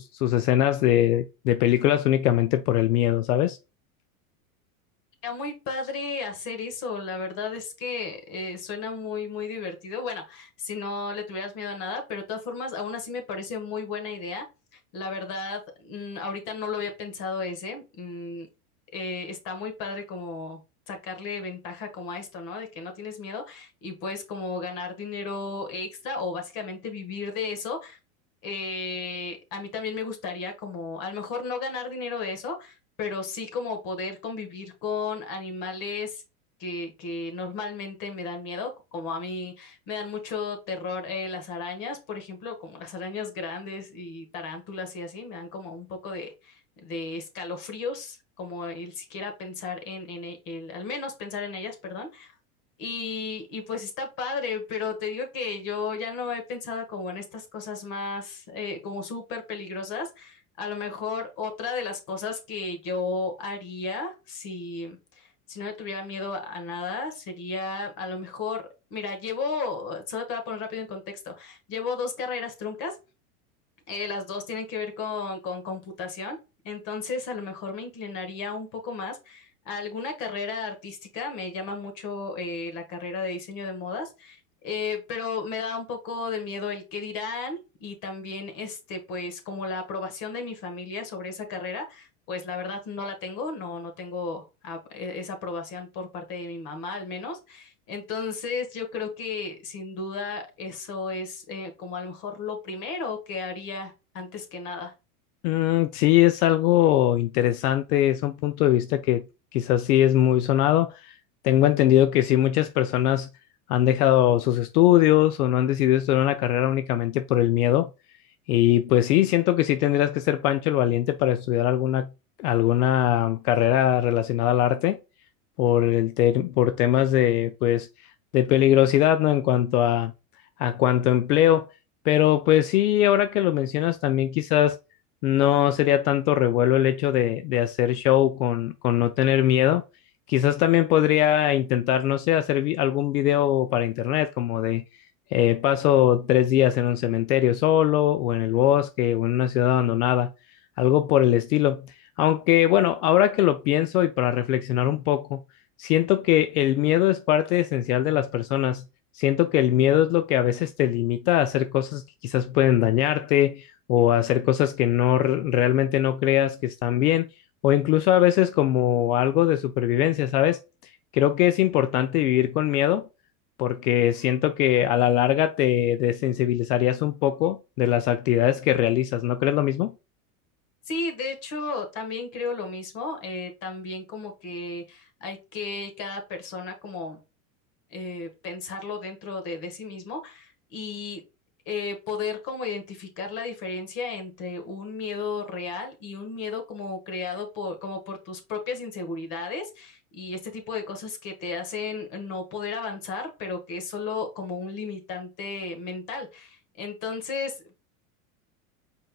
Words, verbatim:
sus escenas de, de películas únicamente por el miedo, ¿sabes? Era muy padre hacer eso, la verdad es que eh, suena muy, muy divertido. Bueno, si no le tuvieras miedo a nada, pero de todas formas, aún así me parece muy buena idea. La verdad, mm, ahorita no lo había pensado ese. Mm, eh, está muy padre como sacarle ventaja como a esto, ¿no? De que no tienes miedo y puedes como ganar dinero extra o básicamente vivir de eso. Eh, a mí también me gustaría como, a lo mejor no ganar dinero de eso, pero sí como poder convivir con animales que, que normalmente me dan miedo, como a mí me dan mucho terror eh, las arañas, por ejemplo, como las arañas grandes y tarántulas y así, me dan como un poco de, de escalofríos, como el siquiera pensar en, en e- el, al menos pensar en ellas, perdón. Y, y pues está padre, pero te digo que yo ya no he pensado como en estas cosas más eh, como súper peligrosas. A lo mejor otra de las cosas que yo haría si, si no le tuviera miedo a nada sería a lo mejor, mira, llevo, solo te voy a poner rápido en contexto, llevo dos carreras truncas, eh, las dos tienen que ver con, con computación, entonces a lo mejor me inclinaría un poco más a alguna carrera artística, me llama mucho eh, la carrera de diseño de modas, eh, pero me da un poco de miedo el qué dirán y también este, pues como la aprobación de mi familia sobre esa carrera, pues la verdad no la tengo, no, no tengo a- e- esa aprobación por parte de mi mamá al menos. Entonces yo creo que sin duda eso es eh, como a lo mejor lo primero que haría antes que nada. Mm, sí, es algo interesante, es un punto de vista que quizás sí es muy sonado. Tengo entendido que sí, muchas personas han dejado sus estudios o no han decidido estudiar una carrera únicamente por el miedo. Y pues sí, siento que sí tendrías que ser Pancho el Valiente para estudiar alguna, alguna carrera relacionada al arte por el te- por temas de, pues, de peligrosidad, ¿no? En cuanto a, a cuanto a empleo. Pero pues sí, ahora que lo mencionas, también quizás no sería tanto revuelo el hecho de, de hacer show con, con no tener miedo. Quizás también podría intentar, no sé, hacer vi- algún video para internet, como de eh, paso tres días en un cementerio solo, o en el bosque, o en una ciudad abandonada, algo por el estilo. Aunque bueno, ahora que lo pienso y para reflexionar un poco, siento que el miedo es parte esencial de las personas. Siento que el miedo es lo que a veces te limita a hacer cosas que quizás pueden dañarte o hacer cosas que no re- realmente no creas que están bien, o incluso a veces como algo de supervivencia, ¿sabes? Creo que es importante vivir con miedo porque siento que a la larga te desensibilizarías un poco de las actividades que realizas, ¿no crees lo mismo? Sí, de hecho, también creo lo mismo. Eh, también como que hay que cada persona como eh, pensarlo dentro de, de sí mismo y eh, poder como identificar la diferencia entre un miedo real y un miedo como creado por, como por tus propias inseguridades y este tipo de cosas que te hacen no poder avanzar, pero que es solo como un limitante mental. Entonces,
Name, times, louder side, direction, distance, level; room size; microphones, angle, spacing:
voice 1, 0.0-3.6 105.4-109.2 109.5-111.1 111.4-113.3 113.7-117.9 118.5-122.1 122.4-125.0 125.6-127.9 128.3-130.1 130.6-131.7 132.1-134.8 135.2-139.8 140.3-144.8 145.3-150.3 150.8-151.9 152.2-155.4 155.8-158.8 159.1-167.3 167.6-170.6 171.1-173.0 173.6-179.9, left 12 dB, 80° left, 0.5 m, -21 dB
voice 2, 5.2-14.5 14.7-18.5 18.9-20.6 20.9-28.0 28.4-36.2 36.6-52.3 52.8-68.6 68.9-73.0 73.9-76.4 76.6-104.9 180.9-187.2 187.9-191.2 191.7-207.7, left 4 dB, 45° left, 1.7 m, -34 dB
5.2 x 4.5 x 2.3 m
supercardioid pair, 130°, 44 cm